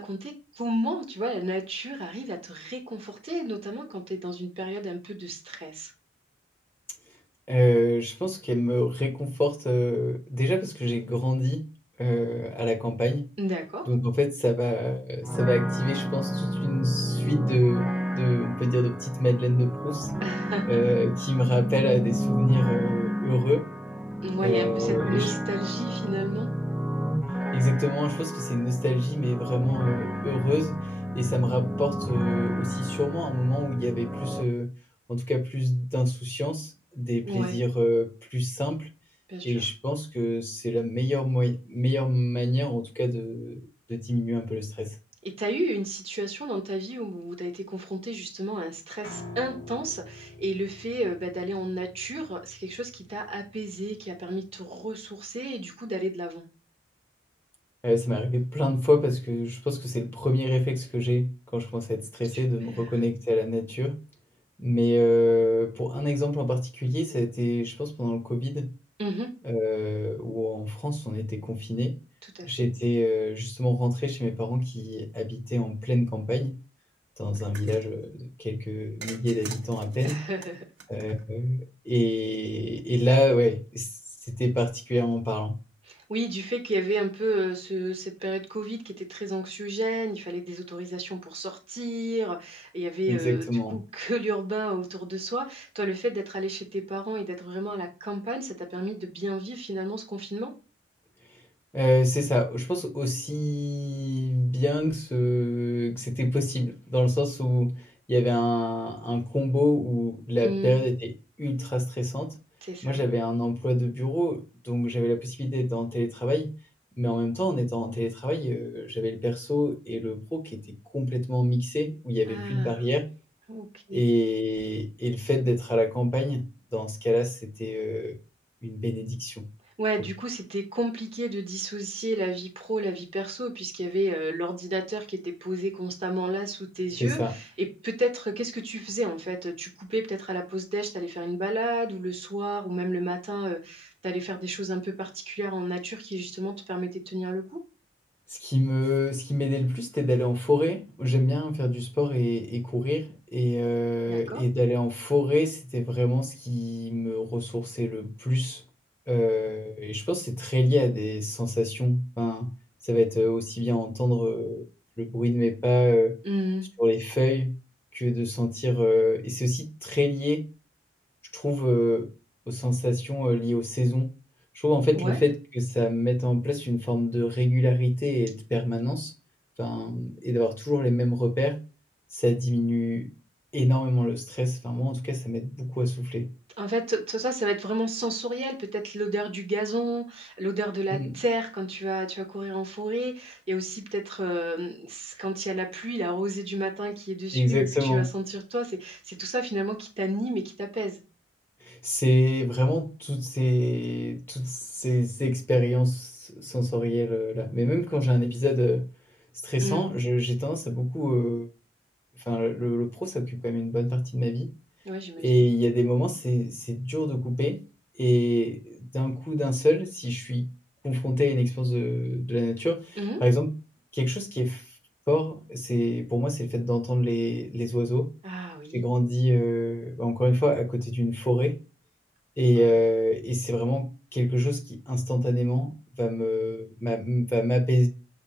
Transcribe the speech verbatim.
Raconter comment, tu vois, la nature arrive à te réconforter, notamment quand tu es dans une période un peu de stress? Heu, je pense qu'elle me réconforte, heu, déjà parce que j'ai grandi, heu, à la campagne. D'accord. Donc en fait, ça va, ça va activer, je pense, toute une suite de de on peut dire de petites madeleines de Proust, heu, qui me rappellent à des souvenirs, heu, heureux, Ouais, il y a un peu heu cette et je nostalgie finalement? exactement, je pense que c'est une nostalgie, mais vraiment, heu, heureuse et ça me rapporte, heu, aussi sûrement un moment où il y avait plus, heu, en tout cas plus d'insouciance, des Ouais, plaisirs, heu, plus simples bien et sûr. je pense que c'est la meilleure moy meilleure manière en tout cas de de diminuer un peu le stress. Et tu as eu une situation dans ta vie où tu as été confronté justement à un stress intense et le fait, heu, bah, d'aller en nature, c'est quelque chose qui t'a apaisé, qui a permis de te ressourcer et du coup d'aller de l'avant? Heu, ça m'est arrivé plein de fois parce que je pense que c'est le premier réflexe que j'ai quand je commence à être stressé, de me Super. reconnecter à la nature. Mais, heu, pour un exemple en particulier, ça a été, je pense, pendant le covid. Mmh. Heu, où en France on était confinés. Tout à fait. J'étais, heu, justement rentré chez mes parents qui habitaient en pleine campagne, dans un village, heu, de quelques milliers d'habitants à peine. Heu et et là, ouais, c'était particulièrement parlant. Oui, du fait qu'il y avait un peu, heu, ce cette période Covid qui était très anxiogène, il fallait des autorisations pour sortir, et il y avait, heu, du coup Exactement. que l'urbain autour de soi. Toi, le fait d'être allé chez tes parents et d'être vraiment à la campagne, ça t'a permis de bien vivre finalement ce confinement? Heu, c'est ça. Je pense aussi bien que ce que c'était possible, dans le sens où il y avait un un combo où la Mmh, période était ultra stressante. c'est Moi, ça. j'avais un emploi de bureau, donc j'avais la possibilité d'être en télétravail, mais en même temps, en étant en télétravail, heu, j'avais le perso et le pro qui étaient complètement mixés, où il y avait plus de Ah, barrière OK. et et le fait d'être à la campagne, dans ce cas-là, c'était, heu, une bénédiction, Ouais, pour le du coup. coup, c'était compliqué de dissocier la vie pro, la vie perso, puisqu'il y avait, heu, l'ordinateur qui était posé constamment là, sous tes C'est yeux, ça. et peut-être, qu'est-ce que tu faisais, en fait? Tu coupais peut-être à la pause déj, tu allais faire une balade, ou le soir ou même le matin, heu, tu allais faire des choses un peu particulières en nature qui justement te permettaient de tenir le coup? Ce qui me ce qui m'aidait le plus, c'était d'aller en forêt. J'aime bien faire du sport et et courir et heu D'accord. et d'aller en forêt, c'était vraiment ce qui me ressourçait le plus, heu et je pense que c'est très lié à des sensations. Enfin, ça va être, heu, aussi bien entendre, heu, le bruit de mes pas, heu, Mmh. sur les feuilles que de sentir, heu et c'est aussi très lié, je trouve, heu, aux sensations, heu, liées aux saisons. Je trouve, en fait, le Ouais. fait que ça mette en place une forme de régularité et de permanence, enfin et d'avoir toujours les mêmes repères, ça diminue énormément le stress. Enfin, moi, en tout cas, ça m'aide beaucoup à souffler. En fait, tout ça, ça va être vraiment sensoriel, peut-être l'odeur du gazon, l'odeur de la Mmh. terre quand tu vas tu vas courir en forêt. Il y a aussi peut-être, hem, s quand il y a la pluie, la rosée du matin qui est dessus et que tu vas Exactement. sentir toi, c'est c'est tout ça finalement qui t'anime et qui t'apaise. C'est vraiment toutes ces toutes ces expériences sensorielles, heu, là. Mais même quand j'ai un épisode, heu, Mmh. stressant, je j'ai tendance à beaucoup, heu enfin, le le pro, ça occupe quand même une bonne partie de ma vie Ouais, j'imagine. et il y a des moments, c'est c'est dur de couper et d'un coup, d'un seul, si je suis confronté à une expérience de de la nature, Mmh. par exemple, quelque chose qui est fort, c'est pour moi, c'est le fait d'entendre les les oiseaux. Ah J'ai oui. grandi, heu, bah, encore une fois, à côté d'une forêt et heu et c'est vraiment quelque chose qui instantanément va me m'a va m'apaiser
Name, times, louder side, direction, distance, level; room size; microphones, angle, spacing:
voice 1, 0.0-5.9 13.4-13.9 20.2-20.8 24.2-26.5 37.2-37.6 39.3-39.6 45.2-56.5 62.3-63.0 69.0-69.3 72.2-72.7 80.0-80.6 85.9-93.4 93.7-100.5 110.4-110.8 112.6-113.0 122.3-122.9 123.5-124.0 129.8-147.6 154.1-154.4 166.2-166.6 174.9-175.2 186.6-201.0 209.6-209.8 214.8-215.3 223.0-223.2 228.2-228.8 232.6-232.7, right 1 dB, 30° right, 0.8 m, -31 dB
voice 2, 7.5-11.7 12.0-13.3 13.9-20.1 20.7-23.6 24.4-25.3 27.5-30.7 31.1-34.7 35.1-38.9 39.4-43.6 43.9-44.9 57.8-64.0 64.6-68.7 69.4-72.0 72.4-76.6 77.2-80.2 80.9-83.9 84.3-85.5 93.1-93.8 101.7-111.1 111.4-112.4 112.8-116.5 117.0-120.6 120.9-123.0 123.9-126.4 126.7-128.2 128.6-129.5 137.0-137.3 148.3-158.6 159.1-162.5 162.8-164.6 165.0-166.1 166.8-167.5 167.9-170.5 171.3-172.1 172.5-174.1 174.5-179.1 179.6-181.6 182.1-183.1 183.5-186.3 190.9-191.1 197.3-198.0 201.6-208.8 209.4-211.5 212.3-214.5 215.2-217.6 218.0-220.5 220.8-223.5 223.9-224.6 225.1-228.1 228.7-231.6 232.4-237.9, left 1 dB, 15° left, 0.8 m, -26 dB
sound 1, 15.2-34.4, equal, 5° right, 0.4 m, -30 dB
Piano, 49.0-55.2, left 2 dB, 70° left, 1.4 m, -47 dB
sound 2, 77.4-77.9 79.0-81.5, right 6 dB, 65° right, 0.7 m, -42 dB
6.8 x 2.3 x 2.7 m
head